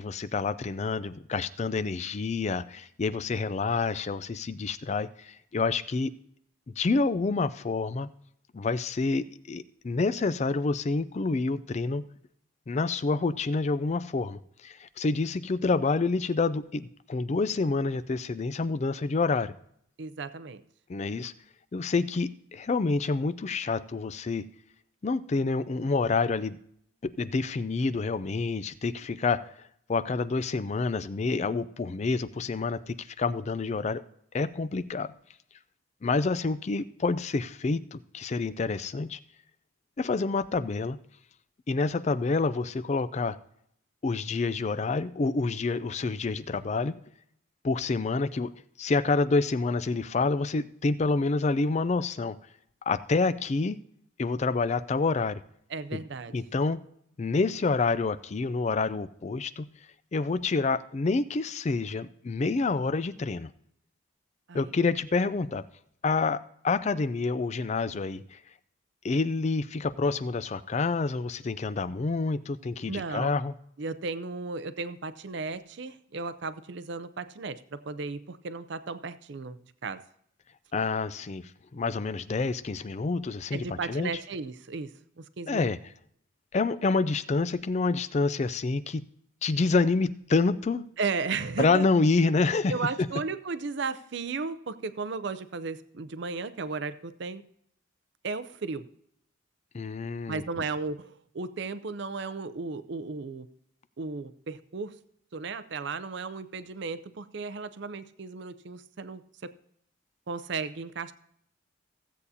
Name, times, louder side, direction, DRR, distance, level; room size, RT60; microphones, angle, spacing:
voice 1, 0.0-6.1 6.8-8.1 8.5-12.0 12.7-19.5 20.9-21.3 21.7-24.5 25.0-26.6 27.0-29.4 29.9-34.0 34.3-35.1 36.0-39.2 40.0-41.0 41.7-43.4 44.0-47.0 47.6-48.5 48.8-52.4 52.9-53.8 54.2-55.4 55.9-56.0 56.3-56.8 57.2-59.7 60.1-63.5 64.5-65.6 66.0-68.4 69.0-73.5 80.7-84.1 85.5-85.8 86.5-89.0 89.4-90.9 91.6-93.1 99.7-100.4, left 3 dB, 35° left, 15 dB, 0.3 m, -28 dB
voice 2, 20.0-20.6 55.7-56.3 64.5-64.7 72.9-73.3 73.8-80.0 83.5-85.7 91.0-91.9 92.7-97.4 98.2-98.9 100.3-103.5 104.0-105.0 105.3-109.5 110.3-111.1, right 4 dB, 55° right, 13 dB, 0.5 m, -35 dB
15.5 x 8.2 x 2.8 m, 0.68 s
head